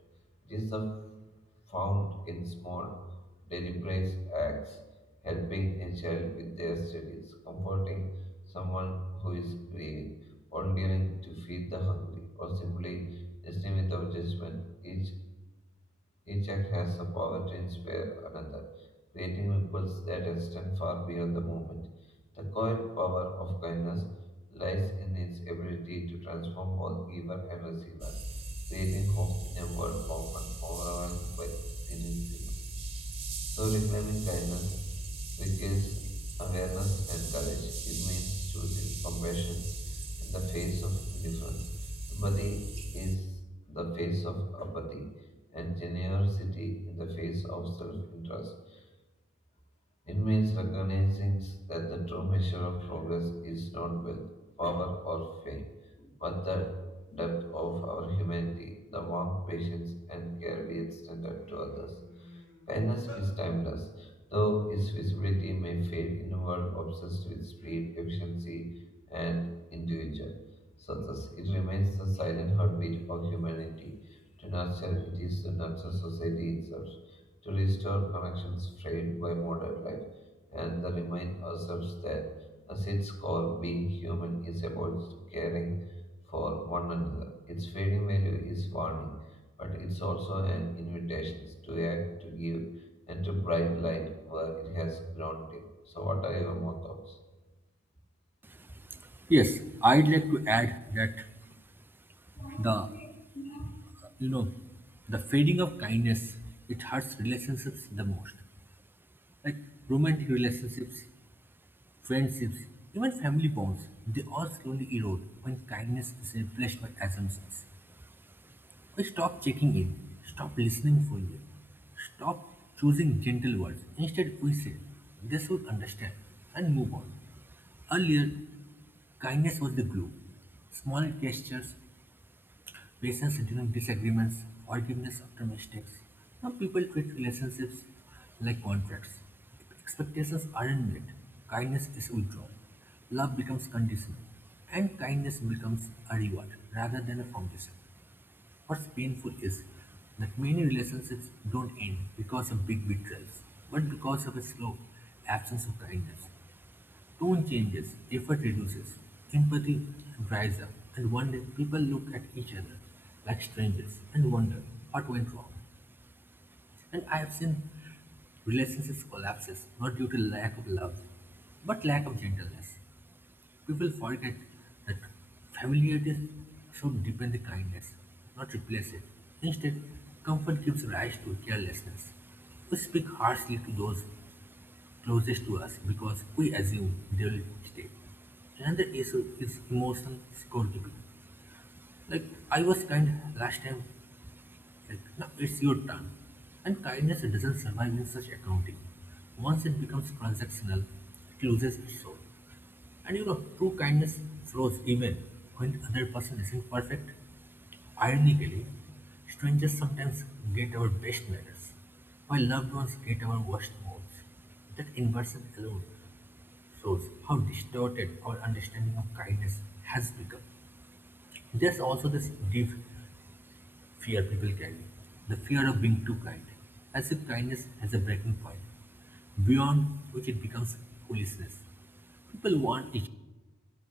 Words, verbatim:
It is the found in small deliberate acts, helping a child with their studies, comforting someone who is grieving, volunteering to feed the hungry, or simply listening without judgment. Each, each act has the power to inspire another, creating ripples that extend far beyond the moment. The quiet power of kindness lies in its ability to transform both giver and receiver, creating hope in a world often overwhelmed by cynicism. So reclaiming kindness requires awareness and courage. It means choosing compassion in the face of indifference. Empathy is the face of apathy, and generosity in the face of self-interest. It means recognizing that the true measure of progress is not wealth, power, or fame, but the depth of our humanity, the warmth, patience, and care we extend to others. Kindness is timeless, though its visibility may fade in a world obsessed with speed, efficiency, and individual success. It remains the silent heartbeat of humanity. To nurture it is to nurture society itself, to restore connections frayed by modern life, and to remind ourselves that, as its core, being human is about caring for one another. Its fading value is warning, but it's also an invitation to act, to give, and to bright light where it has grown dim. So, what are your more thoughts? Yes, I'd like to add that the you know the fading of kindness it hurts relationships the most. Like romantic relationships, friendships, even family bonds, they all slowly erode when kindness is replaced by assumptions. We stop checking in, stop listening fully, stop choosing gentle words. Instead, we say, this would understand, and move on. Earlier, kindness was the glue. Small gestures, patience during disagreements, forgiveness after mistakes. Now people treat relationships like contracts. If expectations aren't met, kindness is withdrawn. Love becomes conditional, and kindness becomes a reward rather than a foundation. What's painful is that many relationships don't end because of big betrayals, but because of a slow absence of kindness. Tone changes, effort reduces, empathy dries up, and one day people look at each other like strangers and wonder what went wrong. And I have seen relationships collapses not due to lack of love, but lack of gentleness. People forget that familiarity should deepen the kindness, not replace it. Instead, comfort gives rise to carelessness. We speak harshly to those closest to us because we assume they will stay. Another issue is emotional scorekeeping. Like I was kind last time, like now it's your turn. And kindness doesn't survive in such accounting. Once it becomes transactional, it loses its soul. And you know, true kindness flows even when the other person isn't perfect. Ironically, strangers sometimes get our best manners, while loved ones get our worst moods. That inversion alone shows how distorted our understanding of kindness has become. There's also this deep fear people carry, the fear of being too kind, as if kindness has a breaking point, beyond which it becomes foolishness. People want each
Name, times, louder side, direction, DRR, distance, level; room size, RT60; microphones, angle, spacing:
voice 1, 0.4-0.9 1.7-2.9 3.4-4.8 5.2-8.1 8.5-10.1 10.5-15.1 16.3-18.7 19.1-21.8 22.3-24.1 24.5-28.1 28.7-31.6 31.8-32.5 33.5-34.8 35.4-36.0 36.4-41.7 42.1-42.6 42.9-43.4 43.7-45.1 45.5-48.8 50.1-54.3 54.6-55.7 56.0-56.8 57.1-62.4 62.7-68.7 69.1-70.4 70.8-80.1 80.5-82.3 82.7-85.8 86.3-89.1 89.6-92.7 93.1-97.2 102.4-103.8, equal, 30° left, 3 dB, 2.2 m, -34 dB
sound 1, 28.0-43.1, right 1 dB, 25° right, 1.2 m, -38 dB
sound 2, 57.2-57.3 57.5-58.0 58.4-60.0 60.6-60.7 61.0-63.3, left 1 dB, 70° left, 6.4 m, -51 dB
voice 2, 98.4-101.3 102.5-102.9 104.0-104.5 105.1-106.4 106.7-108.3 109.4-109.6 109.9-111.1 112.0-112.7 112.9-118.1 118.4-120.0 120.2-121.4 122.0-122.4 122.8-124.8 125.2-126.2 126.5-128.4 129.2-130.1 130.7-131.8 132.7-136.0 136.4-139.2 139.7-141.0 141.5-142.6 142.9-144.2 144.7-147.7 148.7-165.6 166.8-168.0 168.5-172.8 173.7-175.1 175.5-176.3 176.7-178.0 178.3-233.1, right 1 dB, 10° right, 13 dB, 0.5 m, -32 dB
12.5 x 12.0 x 9.3 m, 1.2 s
head